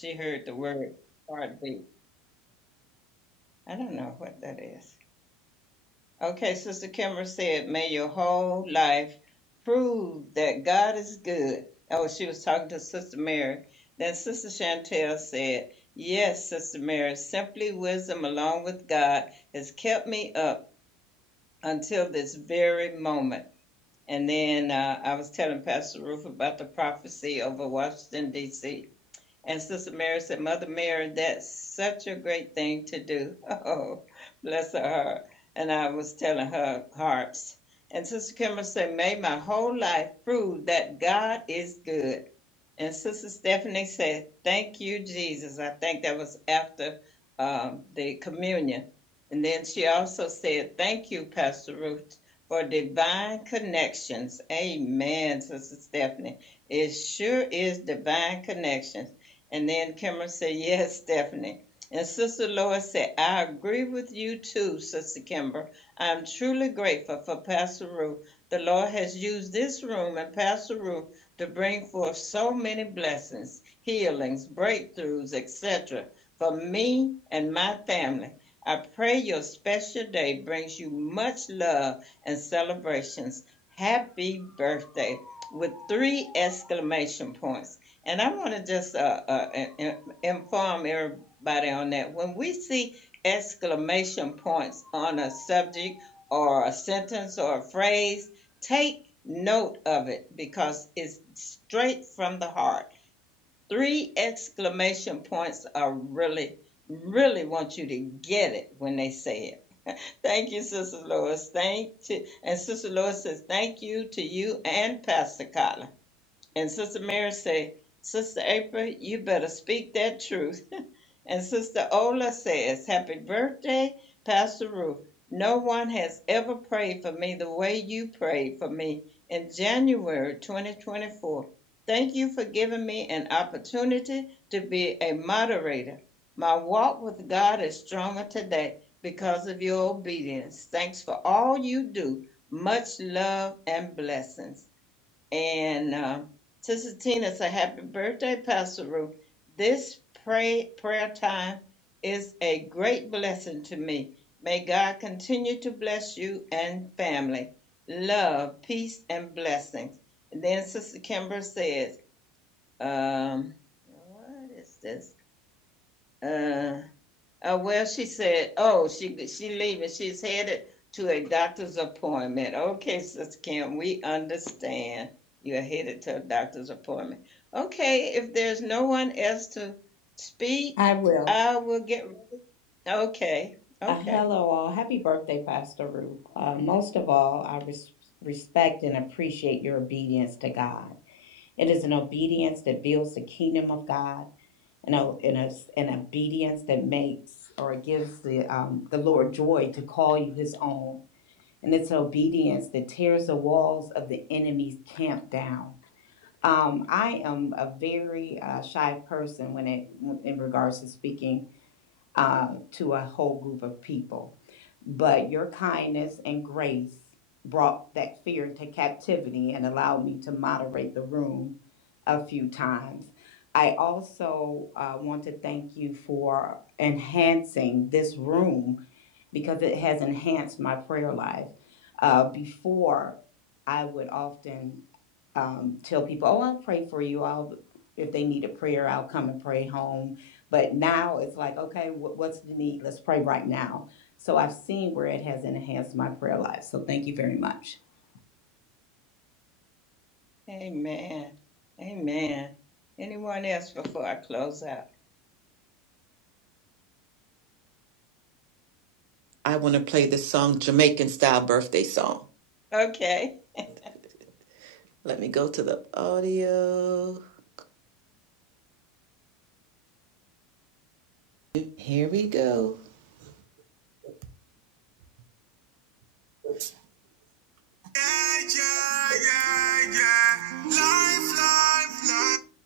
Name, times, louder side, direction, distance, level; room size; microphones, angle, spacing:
voice 1, 0.0-0.9 1.3-1.7 3.7-4.8 6.2-9.1 9.7-11.6 11.9-13.6 14.0-15.7 16.0-19.3 19.5-20.6 21.6-23.4 24.1-28.8 29.4-35.2 35.6-37.4 37.9-42.2 42.8-47.0 47.4-48.8 49.3-52.0 52.5-55.6 55.9-59.1 59.5-61.6 61.9-65.7 66.0-68.2 68.5-71.0 71.4-73.5 73.9-76.1 76.4-78.3 78.6-83.4 83.8-87.7 88.1-90.0 90.2-92.9 93.2-98.2 98.6-99.0 99.2-102.9 103.7-106.5 106.9-109.6 109.9-115.9 116.6-117.7 118.0-120.8 121.3-123.9 124.3-125.0 125.3-129.0 129.3-131.5 131.9-134.3 134.5-136.0 136.4-138.7 139.0-142.2 142.5-144.5 145.3-146.3 146.6-149.1 149.6-150.0 150.3-151.6 152.0-154.1 154.4-157.5 157.9-159.9 160.3-161.9 162.8-163.5 163.9-165.0 166.2-166.9 167.4-170.6 170.9-175.1 175.4-177.2 177.5-179.8 180.2-180.7 181.3-182.3 182.9-183.5 183.8-184.2 250.5-251.3 251.8-252.5 253.0-254.8 262.7-263.9, left 3 dB, 10° left, 0.5 m, -29 dB
voice 2, 180.8-181.3 183.9-187.8 188.2-190.9 191.2-194.2 194.9-197.1 197.6-201.0 201.6-205.7 206.4-211.4 212.1-216.9 217.5-221.5 222.1-223.0 223.5-228.7 229.3-231.5 232.0-233.1 233.7-234.8 235.3-237.5 238.0-243.8 244.2-247.8, left 8 dB, 80° left, 0.5 m, -27 dB
voice 3, 259.4-262.2 264.6-264.8 265.0-267.3 271.5-272.8 273.2-273.3 274.0-274.1 276.4-276.7 277.9-282.4, right 10 dB, 70° right, 0.4 m, -24 dB
3.9 x 2.4 x 2.7 m
supercardioid pair, 145°, 0 cm